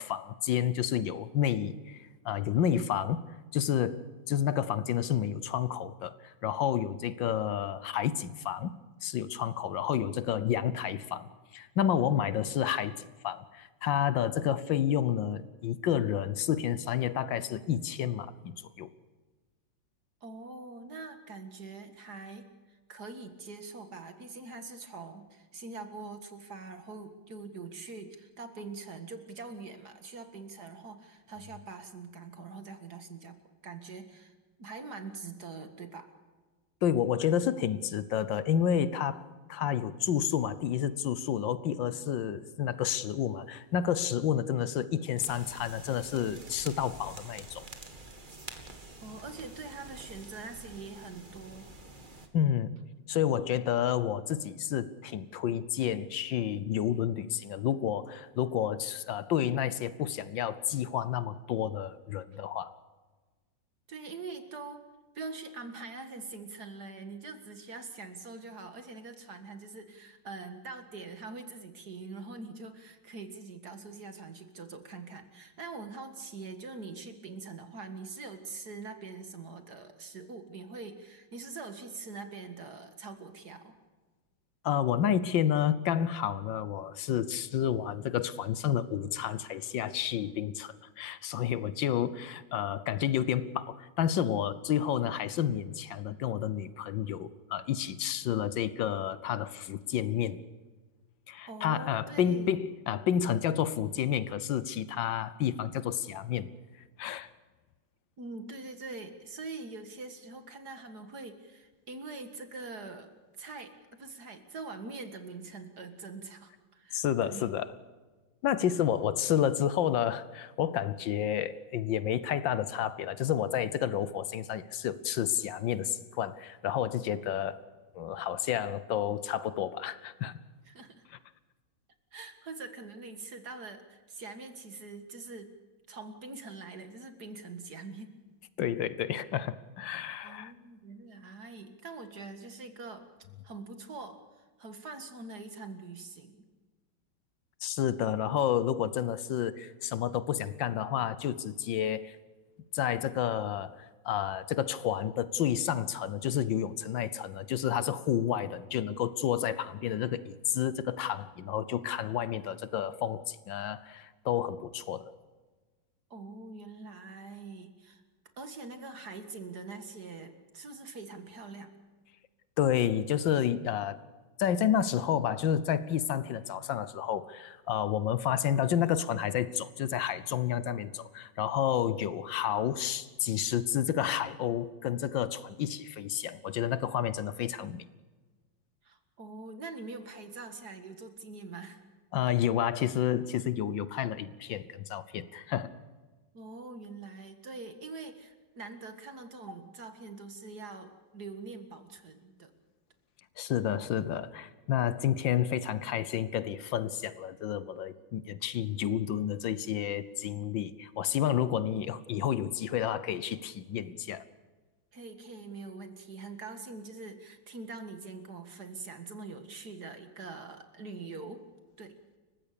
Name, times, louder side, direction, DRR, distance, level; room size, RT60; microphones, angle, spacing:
voice 1, 0.0-3.2 3.5-8.8 9.0-18.9 36.8-47.7 52.3-52.7 53.1-62.7 84.6-100.4 101.3-106.5 107.0-107.3 116.9-117.7 118.4-127.6 127.9-130.4 138.6-140.5 147.6-152.2 152.7-165.1 172.6-174.0 174.4-187.9 192.1-195.7 203.4-214.2, left 10 dB, 85° left, 16 dB, 1.6 m, -30 dB
voice 2, 20.2-36.1 49.0-51.7 63.9-64.9 65.1-83.7 101.5-102.5 108.2-113.1 113.4-117.5 130.7-131.0 132.1-135.5 135.9-138.1 140.2-143.1 143.4-146.4 166.1-168.0 168.4-171.7 188.8-191.8 196.3-202.5 214.9-221.4 221.8-222.0, right 3 dB, 60° right, 8 dB, 2.4 m, -44 dB
sound 1, 45.2-52.3, right 2 dB, 25° right, 2.2 m, -48 dB
29.5 x 16.0 x 6.8 m, 1.3 s
omnidirectional pair, 2.0 m